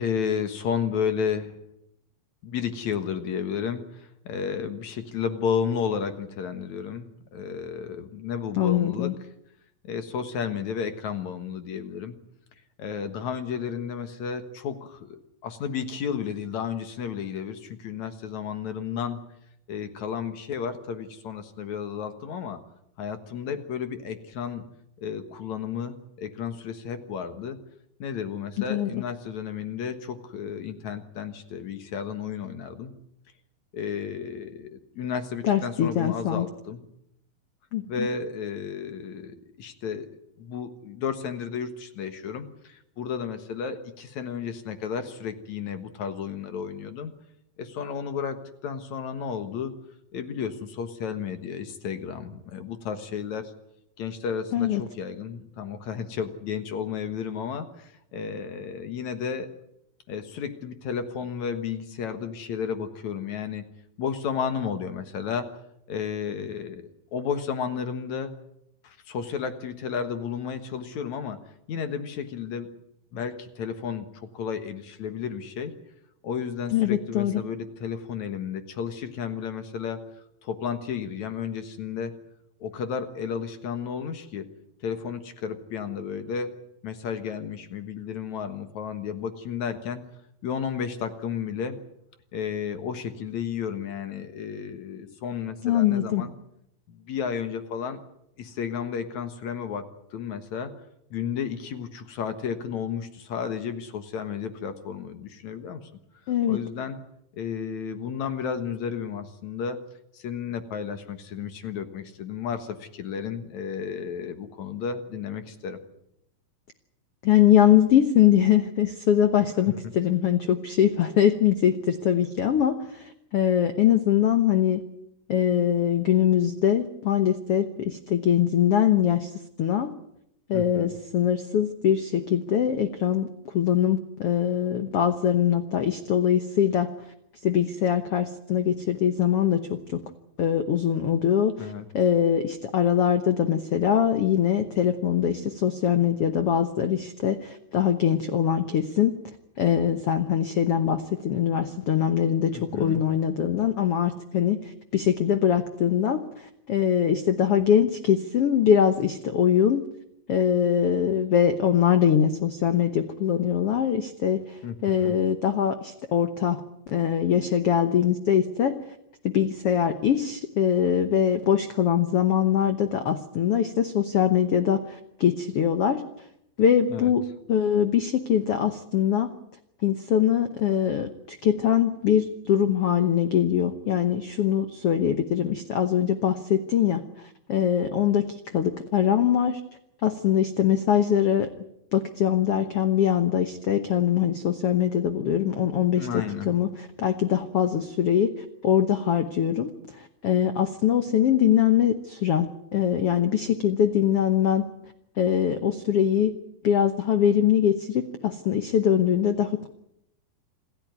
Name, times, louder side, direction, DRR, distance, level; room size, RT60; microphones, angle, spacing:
voice 1, 0.0-1.5 2.4-9.1 9.8-12.2 12.8-19.2 19.7-22.6 23.0-24.6 25.0-27.6 28.0-32.9 33.7-36.8 37.9-40.1 40.4-47.1 47.6-49.8 50.1-53.5 54.0-59.5 60.1-63.6 64.0-65.6 65.9-66.8 67.1-68.3 68.8-71.4 71.7-72.7 73.1-75.7 76.2-80.0 80.4-82.1 82.6-84.5 84.8-86.5 86.8-90.0 90.4-91.8 92.3-96.3 96.9-98.0 98.4-99.8 100.1-100.7 101.1-105.8 106.5-107.0 107.4-109.8 110.1-115.8 130.5-130.9 141.6-141.9 152.5-153.0 164.6-165.2 176.9-177.1 195.9-196.5, left 7 dB, 60° left, 9 dB, 2.4 m, -32 dB
voice 2, 8.6-9.1 28.6-28.9 35.4-36.5 37.7-38.1 54.5-54.8 76.7-77.4 95.6-96.2 106.3-106.6 117.2-124.8 125.3-129.9 130.5-136.9 137.4-140.0 140.4-149.2 149.6-159.9 160.3-166.6 166.9-168.8 169.2-176.0 176.6-177.2 177.5-179.3 179.8-189.6 190.0-191.5 191.9-204.7 205.2-206.3 206.6-209.7, left 9 dB, 85° left, 9 dB, 1.3 m, -23 dB
27.5 x 14.0 x 9.5 m, 0.79 s
omnidirectional pair, 4.3 m